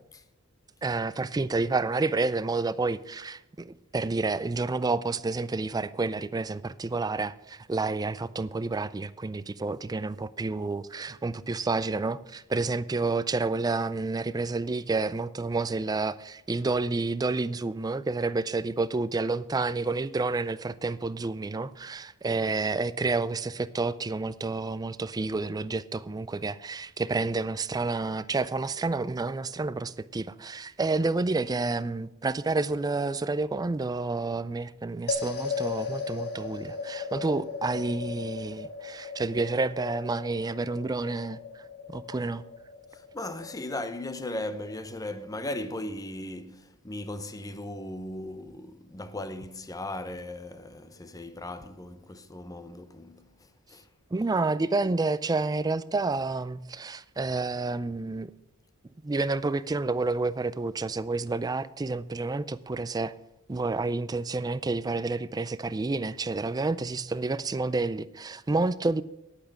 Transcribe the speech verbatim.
eh, far finta di fare una ripresa in modo da poi, mh, per dire, il giorno dopo, se ad esempio devi fare quella ripresa in particolare, l'hai, hai fatto un po' di pratica e quindi tipo ti viene un po' più, un po' più facile, no? Per esempio c'era quella mh, ripresa lì che è molto famosa, il, il dolly, dolly zoom, che sarebbe cioè tipo tu ti allontani con il drone e nel frattempo zoomi, no? E, e crea questo effetto ottico molto, molto figo dell'oggetto comunque che, che prende una strana, cioè fa una strana, una una strana prospettiva. E devo dire che mh, praticare sul, sul radiocomando mi è, mi è stato molto, molto, molto utile. Ma tu hai, cioè ti piacerebbe mai avere un drone oppure no? Ma sì, dai, mi piacerebbe, mi piacerebbe. Magari poi mi consigli tu da quale iniziare, se sei pratico in questo mondo, appunto. Ma dipende, cioè in realtà ehm, dipende un pochettino da quello che vuoi fare tu, cioè se vuoi svagarti semplicemente oppure se vuoi- hai intenzione anche di fare delle riprese carine, eccetera. Ovviamente esistono diversi modelli, molto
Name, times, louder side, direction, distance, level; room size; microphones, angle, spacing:
voice 1, 0.8-41.6 41.9-42.4 54.1-58.3 59.0-63.1 63.5-69.0, right 3 dB, 15° right, 0.3 m, -29 dB
sound 1, 35.1-45.5, left 5 dB, 45° left, 1.6 m, -37 dB
voice 2, 42.9-53.3 53.7-53.9, left 1 dB, 15° left, 0.7 m, -37 dB
10.0 x 8.7 x 6.0 m
head